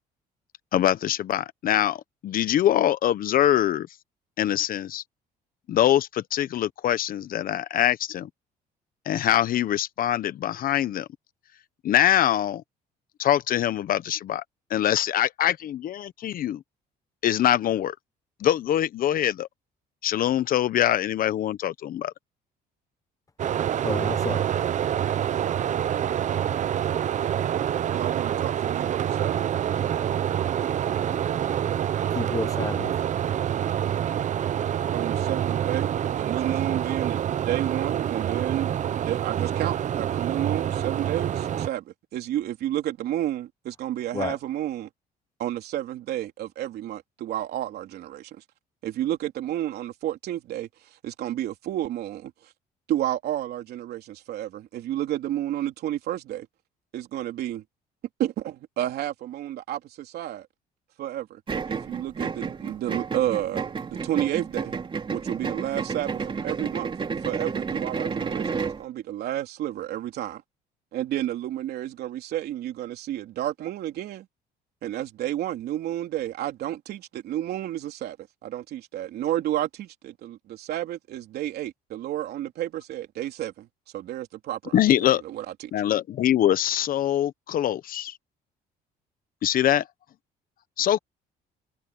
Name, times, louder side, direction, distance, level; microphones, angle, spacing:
voice 1, 0.7-3.9 4.4-5.0 5.7-8.3 9.1-11.1 11.8-12.6 13.2-14.4 14.7-16.6 17.2-17.9 18.4-19.5 20.0-22.1 84.7-85.2 85.7-88.2 89.4-89.9 90.8-91.0, left 11 dB, 60° left, 1.0 m, -23 dB
sound 1, 23.4-41.7, right 10 dB, 45° right, 0.7 m, -27 dB
voice 2, 23.8-24.4 32.1-32.9 44.1-44.4, left 4 dB, 20° left, 0.8 m, -30 dB
voice 3, 27.9-29.5 34.9-38.7 39.0-44.9 45.4-48.4 48.8-52.5 52.9-56.5 56.9-57.6 58.2-60.5 61.0-61.4 61.7-63.6 63.9-64.8 65.1-66.9 67.2-70.4 70.9-74.3 74.8-78.2 78.4-83.7 83.9-84.8 85.2-85.7, right 12 dB, 70° right, 3.4 m, -31 dB
sound 2, 61.5-68.8, right 5 dB, 30° right, 2.9 m, -31 dB
cardioid pair, 110°, 17 cm